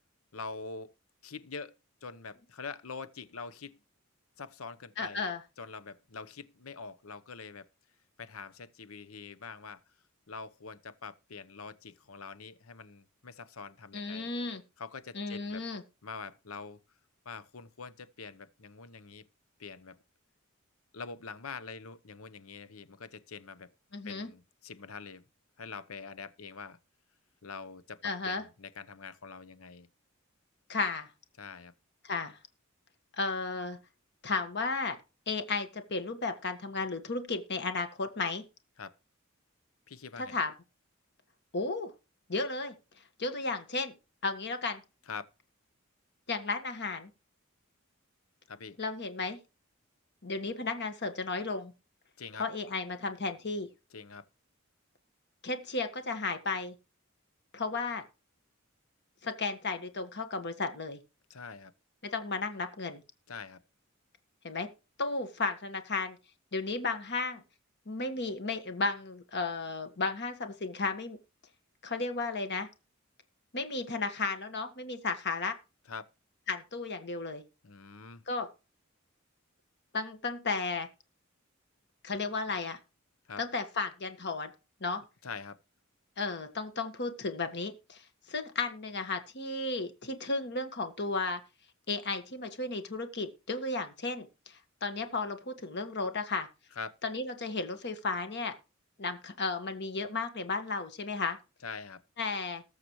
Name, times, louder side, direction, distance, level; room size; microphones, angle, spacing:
voice 1, 0.3-0.9 1.2-1.7 2.0-3.8 4.4-5.3 5.6-7.7 8.2-9.8 10.3-14.3 14.8-15.6 16.0-16.8 17.2-19.2 19.6-20.0 20.9-23.7 24.0-25.2 25.6-26.8 27.4-29.9 31.4-31.7 38.8-38.9 39.9-40.4 45.1-45.3 48.5-48.8 52.2-52.4 53.9-54.2 61.3-61.7 63.3-63.6 75.9-76.0 77.6-78.2 83.3-83.4 85.2-85.6 96.8-96.9 101.6-102.0, left 5 dB, 85° left, 0.9 m, -44 dB
voice 2, 5.0-5.4 13.9-14.6 15.1-15.8 23.9-24.3 28.0-28.4 30.7-31.1 32.0-32.4 33.2-33.8 34.2-35.0 35.3-38.4 40.2-40.5 41.5-41.9 42.3-42.7 43.2-43.9 44.2-44.8 46.3-47.1 48.8-49.4 50.2-51.7 52.4-53.7 55.4-56.7 57.5-58.0 59.2-61.0 62.0-63.0 64.4-64.7 65.0-66.2 66.5-67.4 67.8-71.2 71.8-72.7 73.5-75.6 76.5-77.4 78.3-78.5 79.9-80.9 82.0-82.8 83.4-84.5 84.8-85.0 86.2-91.4 91.9-96.5 97.0-98.5 99.0-101.4 102.2-102.6, left 3 dB, 55° left, 1.6 m, -34 dB
20.0 x 6.8 x 3.1 m
head